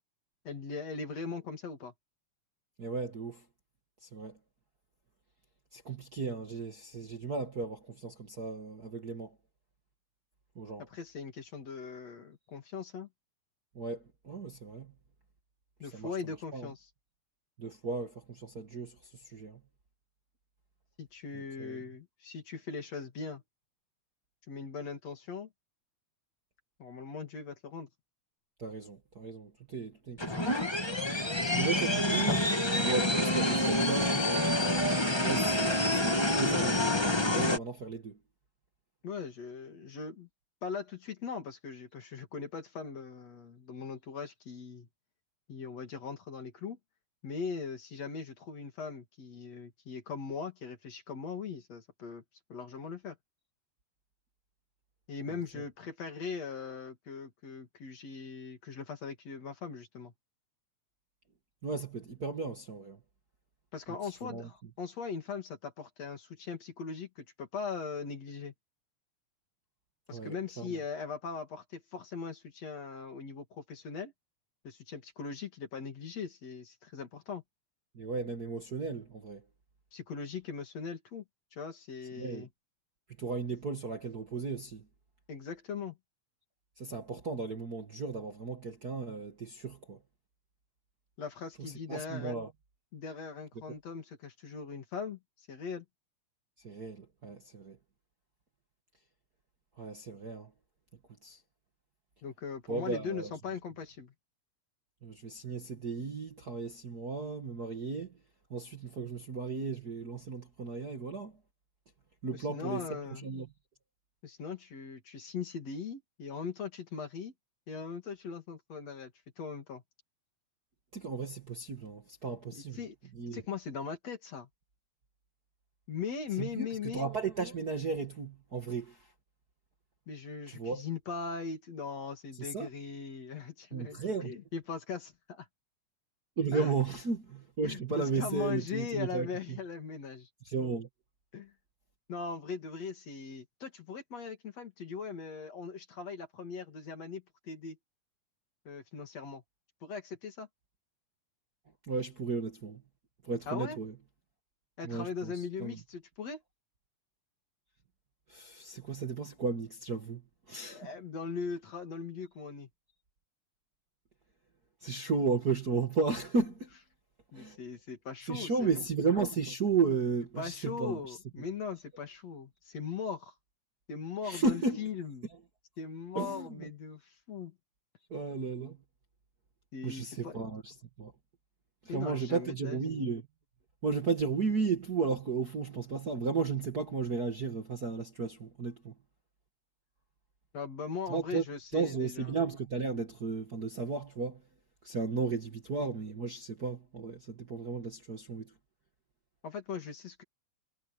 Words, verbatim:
Elle, est- elle est vraiment comme ça ou pas? Mais ouais, de ouf. C'est vrai. C'est compliqué, hein. J'ai c'est- j'ai du mal un peu à avoir confiance comme ça, euh, aveuglément, aux gens. Après, c'est une question de confiance, hein. Ouais, ouais, ouais, c'est vrai. Puis De ça marche, foi et ça de marche pas, hein. confiance. Deux fois, euh, faire confiance à Dieu sur ce sujet, hein. Si Donc, euh, tu, si tu fais les choses bien, tu mets une bonne intention, normalement Dieu va te le rendre. t'as raison, t'as raison. Tout est, tout est une question de confiance. Déjà qu'il y a tout Béatrice qui a fait ce qu'elle et aussi de faire les deux. Et elle va maintenant faire les deux. Ouais, je, je, pas là tout de suite, non, parce que j'ai, pas- je, je connais pas de femme euh, dans mon entourage qui, qui, on va dire, rentre dans les clous. Mais euh, si jamais je trouve une femme qui, euh, qui est comme moi, qui réfléchit comme moi, oui, ça, ça peut, ça peut largement le faire. Et même, je Ok. préférerais euh, que, que, que j'ai, que je le fasse avec euh, ma femme, justement. Ouais, ça peut être hyper bien aussi en vrai, hein. Parce qu'en en soi, Motivant. en soi, une femme, ça t'apporte un soutien psychologique que tu peux pas euh, négliger. Parce que Ouais, même si clairement. euh, elle va pas m'apporter forcément un soutien au niveau professionnel, le soutien psychologique, il n'est pas négligé, c'est c'est très important. Et ouais, même émotionnel en vrai. Psychologique, émotionnel, tout. Tu vois, C'est vrai. c'est Puis tu auras une épaule sur laquelle te reposer aussi. exactement. Ça, c'est important dans les moments durs d'avoir vraiment quelqu'un, euh, t'es sûr quoi. La phrase Toi, qui c'est dit à ce derrière, un- moment-là. derrière un De quoi? grand homme se cache toujours une femme, c'est réel. C'est réel. Ouais, c'est vrai. Ouais, c'est vrai, hein. Écoute. Donc euh, pour Bon, moi, les deux ne bah, sont pas incompatibles. je, je vais signer C D I, travailler six mois, me marier. Ensuite, une fois que je me suis marié, je vais lancer l'entrepreneuriat et voilà. Le Ou plan pour sinon, les sept euh, prochains mois. ou sinon tu, tu signes C D I et en même temps tu te maries et en même temps tu lances l'entrepreneuriat. Tu fais tout en même temps. Tu sais qu'en vrai, c'est possible, hein. C'est pas Et tu impossible. sais, tu sais Et que moi, c'est dans ma tête, ça. Mais, c'est mais, mieux mais, parce que t'auras mais, pas les tâches ménagères et tout, en vrai. mais je, Tu je vois? cuisine pas et tout. Non, c'est C'est ça? degré. Tu En vrai, il pense qu'à ça. vraiment. Ouais, je fais pas la Parce qu'à vaisselle et tout, manger, c'est moi elle qui a, la elle a le ménage. Vraiment. Non, en vrai, de vrai, c'est. Toi, tu pourrais te marier avec une femme qui te dit, ouais, mais on- je travaille la première, deuxième année pour t'aider euh, financièrement. Tu pourrais accepter ça? Ouais, je pourrais, honnêtement. Pour être Ah honnête, ouais? ouais. Elle Ouais, je travaille dans un pense. milieu Clairement. mixte, tu pourrais? C'est quoi, ça dépend, c'est quoi mixte, j'avoue. Euh, Dans le, tra- dans le milieu comment on est. C'est chaud un peu, je te mens pas. Mais c'est c'est pas C'est chaud, chaud, c'est mais si vraiment c'est chaud, euh, c'est bah, je pas sais pas, je chaud. sais pas. Mais non, c'est pas chaud. C'est mort. C'est mort dans le film. C'est mort, mais de fou. Oh là là. Moi, je C'est c'est sais pas. pas, je sais pas. Mais non, Vraiment, je vais pas te jamais de dire la vie. oui. euh, Moi, je vais pas dire oui, oui et tout, alors qu'au fond, je pense pas ça. Vraiment, je ne sais pas comment je vais réagir face à la situation, honnêtement. Ah, bah moi, en Toi, vrai, toi, je toi, sais c'est c'est déjà. bien parce que t'as l'air d'être, euh, enfin, de savoir, tu vois, que c'est un non rédhibitoire, mais moi, je sais pas. En vrai, ça dépend vraiment de la situation et tout. En fait, moi, je sais ce que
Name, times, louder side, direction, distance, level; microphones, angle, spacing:
voice 1, 0.5-1.9 10.8-13.1 15.8-16.9 21.0-23.4 24.5-25.5 26.8-27.9 39.0-40.3 40.6-44.9 45.5-46.8 47.2-52.2 52.5-53.2 55.1-60.1 63.7-68.5 70.1-74.1 74.6-77.4 79.9-81.2 81.5-82.5 85.3-86.0 91.2-92.4 92.9-95.2 95.5-95.9 102.2-104.1 112.3-113.3 114.2-117.3 117.7-119.8 122.5-123.0 123.3-124.5 125.9-127.1 130.1-135.5 136.5-136.7 137.6-140.3 141.3-141.5 142.1-147.8 148.7-149.4 149.8-150.5 153.5-153.8 154.8-156.4 160.6-162.7 167.3-168.7 170.4-173.3 173.9-175.3 175.8-177.5 179.7-180.5 181.9-183.0 190.5-192.4 199.4-200.2, left 5 dB, 55° left, 3.8 m, -40 dB
voice 2, 2.8-3.4 4.0-4.4 5.7-9.3 10.5-10.8 13.7-14.9 15.9-16.1 16.5-16.7 17.6-18.9 19.2-19.6 21.3-21.8 28.6-30.8 31.3-32.5 32.7-34.2 35.2-38.2 61.6-63.0 64.2-64.5 70.1-70.8 77.9-79.4 82.2-82.5 83.2-84.8 86.8-90.0 91.6-92.5 96.6-97.8 99.8-100.5 101.2-101.4 102.7-103.3 105.0-108.1 108.5-111.3 112.2-113.5 120.9-122.8 123.1-123.4 126.4-129.0 130.5-130.8 132.4-132.7 133.7-134.3 136.4-139.6 140.4-140.9 151.9-152.8 153.2-153.9 154.8-155.8 158.3-160.2 160.5-160.9 164.8-166.7 167.3-167.6 168.3-171.2 174.2-174.8 176.1-176.7 178.1-178.8 179.8-181.1 181.9-183.2 183.8-188.9 191.1-191.4 191.7-194.4 194.8-198.5, right 4 dB, 40° right, 1.7 m, -34 dB
sound 1, 30.2-37.6, left 1 dB, 10° left, 1.4 m, -27 dB
omnidirectional pair, 3.6 m